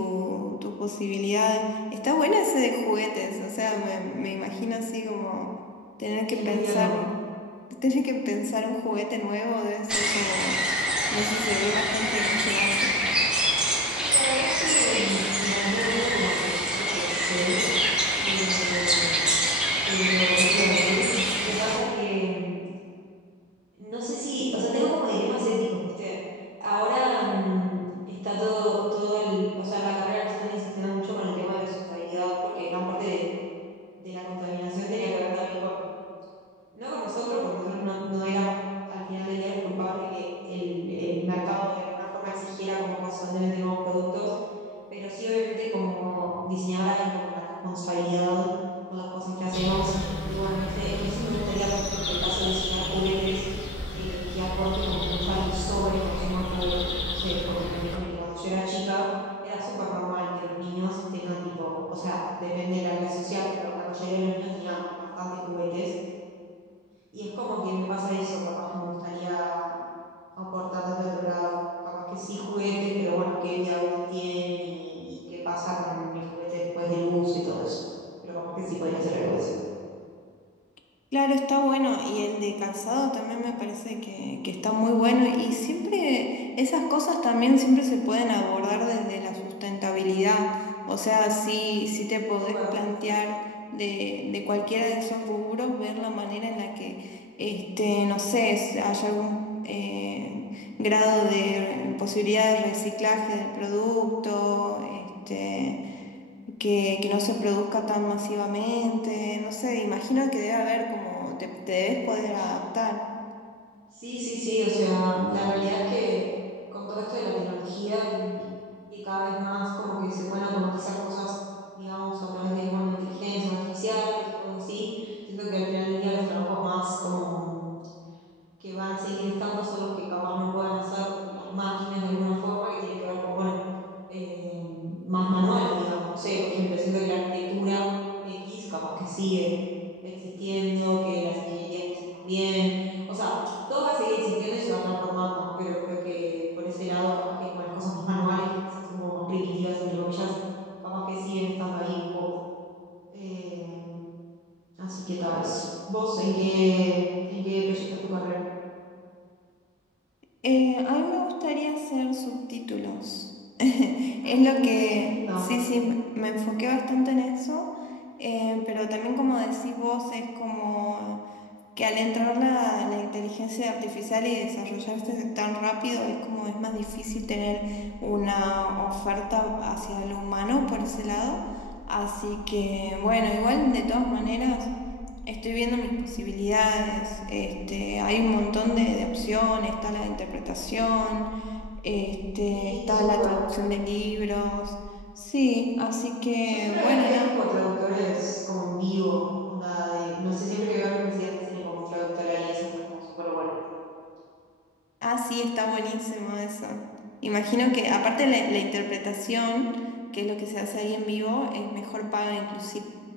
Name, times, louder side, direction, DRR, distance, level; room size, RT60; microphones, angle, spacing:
voice 1, 0.0-5.5 6.0-7.1 7.8-10.6 11.1-12.9 81.1-93.4 93.7-99.4 99.6-106.1 106.6-113.0 160.4-163.3 163.6-165.1 165.5-167.7 168.2-171.2 171.8-181.4 181.9-184.7 185.3-191.3 191.8-194.7 195.2-197.4 205.0-206.8 207.2-209.7 210.1-212.8, left 3 dB, 45° left, 5 dB, 0.5 m, -26 dB
voice 2, 6.2-7.0 14.0-17.6 18.2-19.2 19.9-21.0 21.4-22.7 23.8-26.2 26.6-33.3 34.0-35.9 36.7-38.5 38.9-44.3 44.9-48.5 48.9-49.9 50.3-53.4 53.9-59.1 59.4-65.9 67.1-69.8 70.4-71.6 71.8-77.8 78.2-79.5 92.4-92.7 112.1-112.3 114.0-116.2 116.7-118.5 118.9-121.3 121.8-127.7 128.6-133.5 134.1-137.9 138.2-139.5 140.0-143.4 143.7-148.5 148.7-150.3 150.8-152.3 153.1-154.0 154.8-157.0 157.3-158.4 164.2-164.6 165.0-165.5 192.5-193.3 196.4-203.5, equal, 50° right, -7 dB, 1.0 m, -29 dB
sound 1, 9.9-21.8, equal, 5° right, 0.5 m, -25 dB
sound 2, 49.5-58.0, left 2 dB, 75° left, 0.8 m, -32 dB
sound 3, 176.7-194.8, left 1 dB, 85° right, 1.6 m, -42 dB
9.0 x 3.8 x 4.1 m, 2.1 s
head